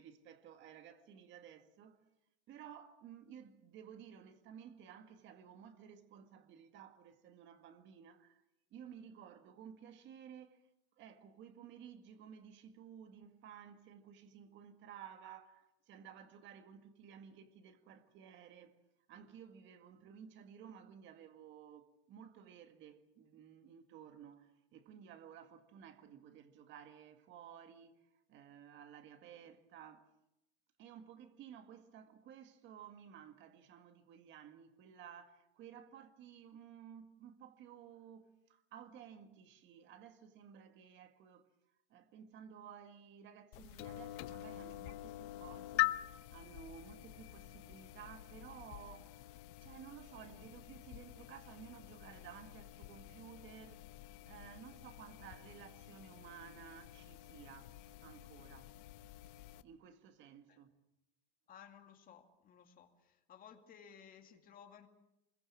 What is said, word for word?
rispetto ai ragazzini di adesso, però mh, io devo dire onestamente, anche se avevo molte responsabilità, pur essendo una bambina, io mi ricordo con piacere, ecco, quei pomeriggi, come dici tu, di infanzia in cui ci si incontrava, si andava a giocare con tutti gli amichetti del quartiere. Anch'io vivevo in provincia di Roma, quindi avevo molto verde mm, intorno e quindi avevo la fortuna, ecco, di poter giocare fuori, eh, all'aria aperta. E un pochettino questa- questo mi manca, diciamo, di quegli anni, quella- quei rapporti mm, un po' più autentici. Adesso sembra che, ecco, eh, pensando ai ragazzini di adesso, magari hanno molte più cose, hanno molte più possibilità, però, cioè, non lo so, li vedo chiusi dentro casa, almeno a giocare davanti al suo computer, eh, non so quanta relazione umana ci sia ancora, in questo senso. Ah, non lo so, non lo so. A volte si trovano.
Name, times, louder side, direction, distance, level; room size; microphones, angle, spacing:
voice 1, 0.0-2.0 2.5-8.4 8.7-10.6 11.0-18.8 19.1-28.0 28.3-30.1 30.8-41.5 41.9-57.7 58.0-58.7 59.6-60.7, right 8 dB, 35° right, 1.9 m, -55 dB
sound 1, 43.5-59.6, left 17 dB, 55° left, 1.0 m, -45 dB
voice 2, 61.5-64.9, left 8 dB, 25° left, 2.3 m, -58 dB
25.5 x 22.0 x 7.5 m
supercardioid pair, 170°, 33 cm